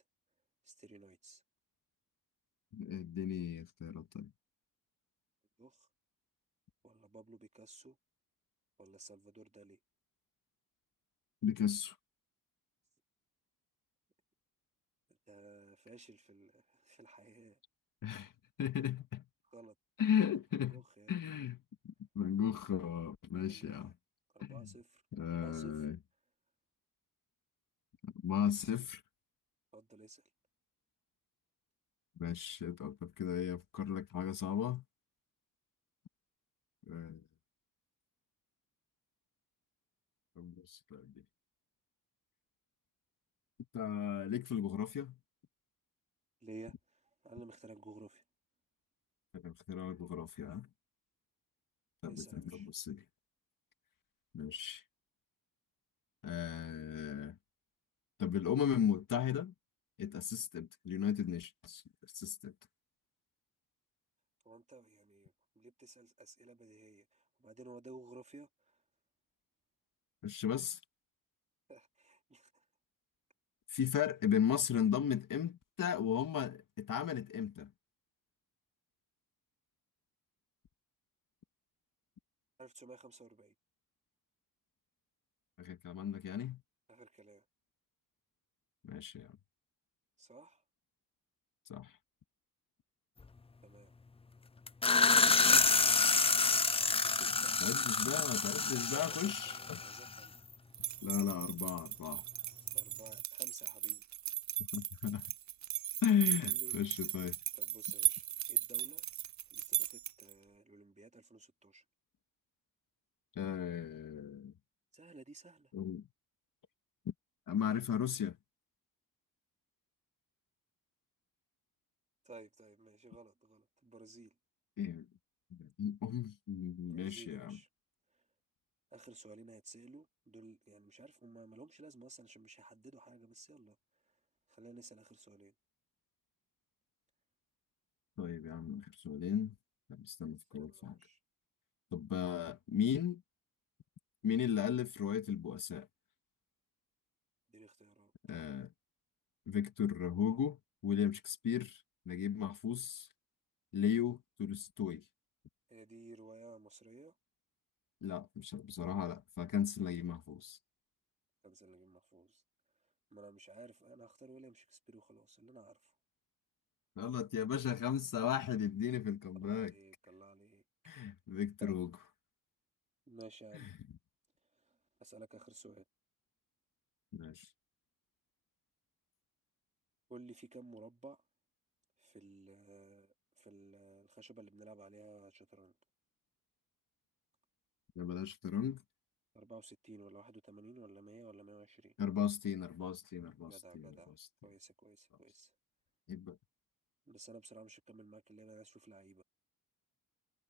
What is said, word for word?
ستيرينايتس. اديني اختيارات طيب. دوخ ولا بابلو بيكاسو ولا سلفادور دالي؟ بيكاسو. انت فاشل في ال- في الحياة. غلط. دوخ يعني. فان جوخ. آه، ماشي يا عم. أربعة صفر. أربعة صفر. آه، أربعة صفر. اتفضل اسأل. ماشي. طب كده ايه، افكر لك في حاجة صعبة. آه، طب بص طيب دي. انت ليك في الجغرافيا؟ ليا. أنا اللي مخترع الجغرافيا. انا بختار الجغرافيا ها؟ طب اسأل يا استنى، طب باشا. بص لي. ماشي. آه... طب الأمم المتحدة اتأسست امتى؟ اليونايتد نيشنز اتأسست امتى؟ هو أنت يعني ليه بتسأل أسئلة بديهية وبعدين هو ده جغرافيا؟ مش بس، في فرق بين مصر انضمت امتى وهم اتعملت امتى. ألف وتسعمية وخمسة وأربعين. آخر كلام عندك يعني؟ آخر كلام. ماشي يعني. صح؟ صح. تمام. تعدش بقى، ما تعدش بقى، خش. أنا عايز أفهم. لا لا، أربعة أربعة. أربعة خمسة يا حبيبي. قول لي. خش طيب. طب بص يا باشا، إيه الدولة اللي استضافت آه، الأولمبياد ألفين وستاشر؟ آه... سهلة دي سهلة. أما عارفها، روسيا. طيب طيب ماشي. غلط غلط. البرازيل. ايه. ماشي البرازيل يا يا عم. باشا. آخر سؤالين هيتسألوا دول، يعني مش عارف هما مالهمش لازمة أصلا عشان مش هيحددوا حاجة، بس يلا خلينا نسأل آخر سؤالين. طيب يا عم، آخر سؤالين. طب استنى يلا أفكر في يا حاجة. باشا. طب آه، مين مين اللي ألف رواية البؤساء؟ اديني اختيارات. آه، فيكتور هوجو، ويليام شكسبير، نجيب محفوظ، ليو تولستوي. هي دي رواية مصرية؟ لا مش بصراحة، لا، فكنسل نجيب محفوظ. خمسة نجيب محفوظ. ما أنا مش عارف، أنا هختار ويليام شكسبير وخلاص اللي أنا عارفه. غلط يا باشا، خمسة واحد، اديني في الله الكامباك. عليك الله عليك. فيكتور هوجو. ماشي يا عم. أسألك آخر سؤال. ماشي. قول لي في كام مربع في ال في ال- الخشبة اللي بنلعب عليها شطرنج؟ يا بلاش شطرنج. أربعة وستين ولا واحد وتمانين ولا مية ولا مية وعشرين؟ أربعة وستين أربعة وستين جدع أربعة وستين جدع. أربعة وستين. كويسة كويسة كويسة. يبقى. بس أنا بصراحة مش هكمل معاك اللعبة، أنا عايز أشوف لعيبة.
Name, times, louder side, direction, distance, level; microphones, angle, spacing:
voice 1, 0.6-1.4 5.6-5.9 6.8-8.0 8.8-9.8 15.1-17.6 19.4-19.7 20.7-21.1 23.5-23.9 24.3-25.0 25.3-25.9 29.7-30.3 46.4-48.2 52.1-52.7 64.4-68.8 71.7-72.7 82.6-83.5 86.9-87.5 90.2-90.6 93.6-93.9 96.7-97.6 98.6-100.4 102.7-104.0 106.4-106.8 107.5-109.0 109.5-111.8 114.9-115.7 122.2-124.3 126.8-127.7 128.1-128.3 128.9-134.2 134.5-135.5 140.5-141.2 147.5-148.1 155.7-157.2 161.4-162.4 162.8-166.0 169.4-170.6 171.6-171.7 173.1-173.7 174.5-175.8 180.1-181.2 182.0-185.8 189.3-191.9 193.4-194.1 194.4-195.5 197.1-199.2, right 3 dB, 20° right, 4.1 m, -56 dB
voice 2, 2.7-4.3 11.4-12.0 18.0-18.3 18.6-19.2 20.0-20.8 21.1-23.9 24.4-24.7 25.1-26.0 28.0-29.0 32.2-34.8 36.9-37.2 40.4-41.1 43.7-45.2 49.3-50.7 52.0-53.0 54.3-54.8 56.2-57.4 58.2-59.5 60.0-61.8 62.1-62.5 70.2-70.8 73.7-77.7 85.6-86.6 88.8-89.3 91.7-91.9 97.0-97.2 97.6-99.8 101.0-102.2 104.7-105.3 106.0-107.4 113.4-114.5 115.7-116.1 117.1-117.2 117.5-118.4 124.8-125.1 125.5-127.6 138.2-139.5 139.9-140.9 141.9-143.2 144.2-145.9 148.3-148.7 149.5-150.6 150.8-153.1 153.7-155.0 158.0-160.6 167.0-169.7 170.9-171.9 177.1-177.5 188.0-188.8 192.0-193.9 196.1-196.4, left 9 dB, 60° left, 1.8 m, -36 dB
sound 1, 94.7-100.2, left 4 dB, 15° left, 0.5 m, -28 dB
sound 2, 100.7-110.3, right 12 dB, 50° right, 0.5 m, -37 dB
cardioid pair, 105°, 37 cm